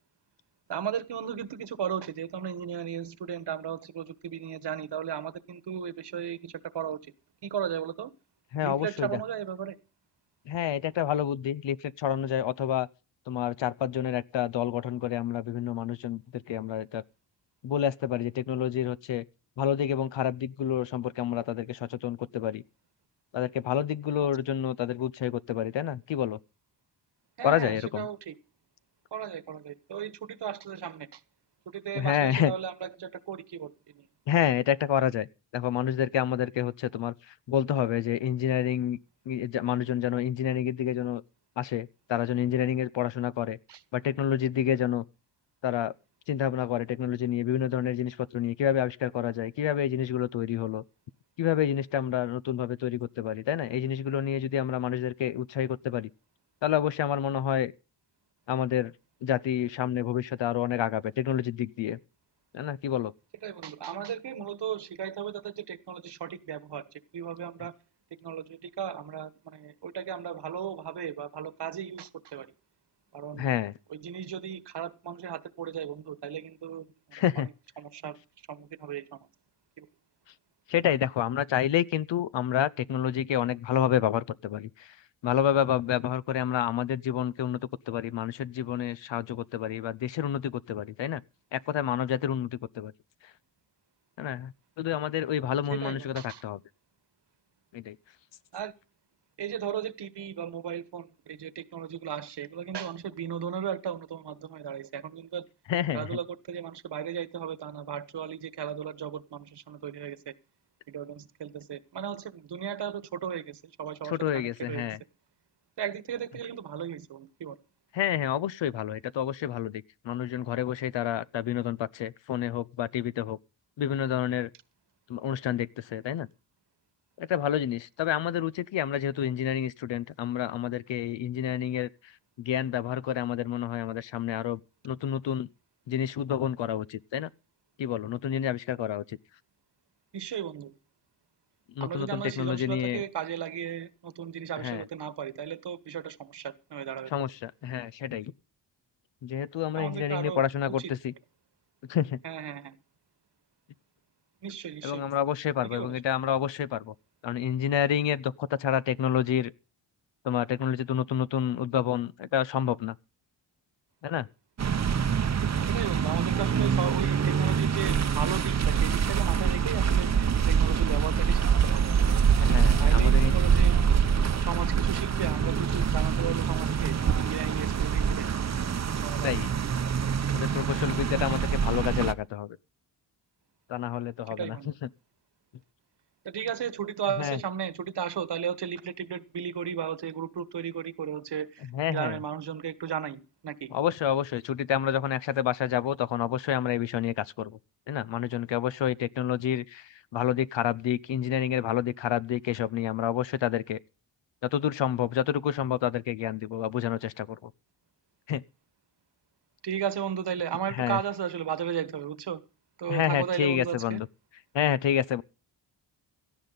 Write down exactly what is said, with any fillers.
তা আমাদেরকে বন্ধু কিন্তু কিছু করা উচিত, যেহেতু আমরা ইঞ্জিনিয়ারিং স্টুডেন্ট, আমরা হচ্ছে প্রযুক্তিবিদ নিয়ে জানি, তাহলে আমাদের কিন্তু এই বিষয়ে কিছু একটা করা উচিত। কি করা যায় বলতো? হ্যাঁ লিফলেট অবশ্যই দেখ। ছাপানো যায় এ ব্যাপারে? হ্যাঁ এটা একটা ভালো বুদ্ধি, লিফলেট ছড়ানো যায়, অথবা তোমার চার পাঁচ জনের একটা দল গঠন করে আমরা বিভিন্ন মানুষজনদেরকে আমরা এটা বলে আসতে পারি যে টেকনোলজির হচ্ছে ভালো দিক এবং খারাপ দিকগুলো সম্পর্কে আমরা তাদেরকে সচেতন করতে পারি, তাদেরকে ভালো দিকগুলোর আচ্ছা। জন্য তাদেরকে উৎসাহী করতে পারি, তাই না? কি বলো, হ্যাঁ করা যায় হ্যাঁ, এরকম? সেটাও ঠিক। করা যায় করা যায়, তো এই ছুটি তো আসতেছে সামনে, ছুটিতে বাসায় হ্যাঁ এসে তাহলে আমরা কিছু একটা করি, কি বলবো এই নিয়ে? হ্যাঁ এটা একটা করা যায়। দেখো মানুষদেরকে আমাদেরকে হচ্ছে তোমার বলতে হবে যে ইঞ্জিনিয়ারিং মানুষজন যেন ইঞ্জিনিয়ারিং এর দিকে যেন আসে, তারা যেন ইঞ্জিনিয়ারিং এর পড়াশোনা করে, বা টেকনোলজির দিকে যেন তারা চিন্তা ভাবনা করে, টেকনোলজি নিয়ে বিভিন্ন ধরনের জিনিসপত্র নিয়ে কিভাবে আবিষ্কার করা যায়, কিভাবে এই জিনিসগুলো তৈরি হলো, কিভাবে এই জিনিসটা আমরা নতুন ভাবে তৈরি করতে পারি, তাই না? এই জিনিসগুলো নিয়ে যদি আমরা মানুষদেরকে উৎসাহী করতে পারি, তাহলে অবশ্যই আমার মনে হয় আমাদের জাতি সামনে ভবিষ্যতে আরো অনেক আগাবে টেকনোলজির দিক দিয়ে, তাই না? কি বলো? সেটাই বন্ধু, আমাদেরকে মূলত শিখাইতে হবে তাদের যে টেকনোলজির সঠিক ব্যবহার, যে কিভাবে আমরা টেকনোলজিটিকা আমরা মানে ওইটাকে আমরা ভালোভাবে বা ভালো কাজে ইউজ করতে পারি। কারণ হ্যাঁ ওই জিনিস যদি খারাপ মানুষের হাতে পড়ে যায় বন্ধু, তাহলে কিন্তু মানে অনেক সমস্যার সম্মুখীন হবে এই সমাজ। কি বল? সেটাই, দেখো আমরা চাইলেই কিন্তু আমরা টেকনোলজিকে অনেক ভালোভাবে ব্যবহার করতে পারি, ভালোভাবে ব্যব- ব্যবহার করে আমরা আমাদের জীবনকে উন্নত করতে পারি, মানুষের জীবনে সাহায্য করতে পারি, বা দেশের উন্নতি করতে পারি, তাই না? এক কথায় মানব জাতির উন্নতি করতে পারি, তাই না? শুধু আমাদের ওই ভালো মন সেটাই বন্ধু। মানসিকতা থাকতে হবে, এটাই। আর এই যে ধরো যে টিভি বা মোবাইল ফোন, এই যে টেকনোলজি গুলো আসছে, এগুলো কিন্তু মানুষের বিনোদনেরও একটা অন্যতম মাধ্যম হয়ে দাঁড়িয়েছে। এখন কিন্তু আর হ্যাঁ হ্যাঁ হ্যাঁ। খেলাধুলা করতে যে মানুষকে বাইরে যাইতে হবে তা না, ভার্চুয়ালি যে খেলাধুলার জগৎ মানুষের সামনে তৈরি হয়ে গেছে, ভিডিও গেমস খেলতেছে, মানে হচ্ছে দুনিয়াটা আরো ছোট হয়ে গেছে, সবাই সবার ছোট সাথে হয়ে গেছে, কানেক্টেড হয়ে হ্যাঁ। গেছে। তো একদিক থেকে দেখতে গেলে কিন্তু ভালোই হয়েছে বন্ধু, কি বল? হ্যাঁ হ্যাঁ অবশ্যই ভালো, এটা তো অবশ্যই ভালো দিক। মানুষজন ঘরে বসেই তারা একটা বিনোদন পাচ্ছে, ফোনে হোক বা টিভিতে হোক, বিভিন্ন ধরনের তোমার অনুষ্ঠান দেখতেছে, তাই না? একটা ভালো জিনিস। তবে আমাদের উচিত কি, আমরা যেহেতু ইঞ্জিনিয়ারিং স্টুডেন্ট, আমরা আমাদেরকে ইঞ্জিনিয়ারিং এর জ্ঞান ব্যবহার করে আমাদের মনে হয় আমাদের সামনে আরো নতুন নতুন জিনিস উদ্ভাবন করা উচিত, তাই না? কি বলো, নতুন জিনিস আবিষ্কার করা উচিত, নিশ্চয়ই বন্ধু। আমরা নতুন যদি নতুন আমাদের টেকনোলজি নিয়ে। সৃজনশীলতাকে কাজে লাগিয়ে নতুন জিনিস আবিষ্কার হ্যাঁ করতে না পারি, তাহলে তো বিষয়টা সমস্যা হয়ে দাঁড়াবে তখন। সমস্যা, হ্যাঁ সেটাই। যেহেতু আমরা আমাদেরকে ইঞ্জিনিয়ারিং আরো নিয়ে পড়াশোনা উচিত। করতেছি হ্যাঁ হ্যাঁ হ্যাঁ, নিশ্চয়ই এবং নিশ্চয়ই আমরা বন্ধু, অবশ্যই পারবো, ঠিকই এবং বলেছো। এটা আমরা অবশ্যই পারবো, কারণ ইঞ্জিনিয়ারিং এর দক্ষতা ছাড়া টেকনোলজির তোমার টেকনোলজিতে নতুন নতুন উদ্ভাবন এটা সম্ভব না, তাই না? সেটাই বন্ধু, আমাদেরকে আসলে সব ওই টেকনোলজির যে ভালো দিকটা, সেই দিকটাকে মাথায় রেখেই আসলে টেকনোলজির ব্যবহারটাকে শিখতে হবে। হ্যাঁ তাইলেই আমাদের মনে করো যে সমাজ কিছু শিখবে, আমরা কিছু জানাতে পারবো সমাজকে, ইঞ্জিনিয়ারিং এর স্টুডেন্ট হিসেবে কিছু আমরা তাই, জানবো। আমাদের প্রকৌশল বিদ্যাটা আমাদেরকে ভালো কাজে লাগাতে হবে, তা না হলে তো হবে সেটাই না। বন্ধু। তা ঠিক আছে, ছুটি তো আসছে হ্যাঁ সামনে, ছুটিতে আসো তাহলে হচ্ছে লিফলেট টিফলেট বিলি করি, বা হচ্ছে গ্রুপ ট্রুপ তৈরি করি, করে হচ্ছে হ্যাঁ হ্যাঁ গ্রামের মানুষজনকে একটু জানাই, নাকি? অবশ্যই অবশ্যই, ছুটিতে আমরা যখন একসাথে বাসায় যাব তখন অবশ্যই আমরা এই বিষয় নিয়ে কাজ করব, তাই না? মানুষজনকে অবশ্যই টেকনোলজির ভালো দিক খারাপ দিক, ইঞ্জিনিয়ারিং এর ভালো দিক খারাপ দিক এসব নিয়ে আমরা অবশ্যই তাদেরকে যতদূর সম্ভব, যতটুকু সম্ভব তাদেরকে জ্ঞান দিব বা বোঝানোর চেষ্টা করব। ঠিক আছে বন্ধু, তাইলে আমার একটু হ্যাঁ কাজ আছে, আসলে বাজারে যাইতে হবে, বুঝছো? তো হ্যাঁ থাকো হ্যাঁ তাইলে ঠিক বন্ধু আছে আজকে। বন্ধু। হ্যাঁ হ্যাঁ ঠিক আছে।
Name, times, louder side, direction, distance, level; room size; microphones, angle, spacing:
voice 1, 0.7-7.0 7.4-8.1 8.6-9.8 27.4-28.3 29.1-31.2 31.7-34.1 43.7-43.8 63.4-66.8 67.1-67.7 68.2-72.5 73.1-73.5 73.9-76.8 77.8-78.2 78.5-79.1 79.8-79.9 95.7-96.4 98.5-98.7 99.4-105.4 105.9-110.3 110.9-115.0 115.8-117.6 140.1-140.7 141.8-147.1 149.7-150.4 150.8-150.9 152.2-152.8 154.4-155.2 155.6-155.9 165.6-172.0 172.8-173.7 174.5-178.3 178.9-179.5 184.4-184.7 186.2-193.7 209.6-212.4 212.8-214.0, right 8 dB, 65° right, 1.4 m, -35 dB
voice 2, 8.5-9.1 10.5-12.9 13.3-17.0 17.6-19.2 19.6-22.6 23.3-26.4 27.4-28.1 31.9-32.5 34.3-35.3 35.5-37.1 37.5-39.0 39.3-41.2 41.6-43.6 43.9-45.0 45.6-45.9 46.3-50.8 51.4-56.1 56.6-57.7 58.5-58.9 59.2-62.0 62.5-63.1 73.3-73.7 77.1-77.5 80.7-84.7 85.2-87.6 87.9-91.2 91.5-92.9 94.2-96.6 97.7-98.0 105.7-106.1 114.0-115.0 117.9-123.4 123.8-124.5 125.1-126.3 127.2-131.9 132.4-134.6 134.8-135.5 135.9-137.3 137.8-139.2 141.8-143.0 144.6-144.8 147.1-148.3 149.2-151.1 151.9-152.2 154.8-156.9 157.2-159.5 160.2-162.9 164.0-164.3 172.4-173.3 179.2-179.5 180.3-182.6 183.7-184.6 187.2-187.4 191.7-192.2 193.7-197.5 197.9-203.8 204.5-207.5 208.3-208.4 210.7-211.0 212.9-214.1 214.5-215.2, left 10 dB, 75° left, 0.8 m, -28 dB
Parkeringen Willys, 164.6-182.1, right 7 dB, 40° right, 0.8 m, -25 dB
17.5 x 13.0 x 4.0 m
cardioid pair, 85°, 44 cm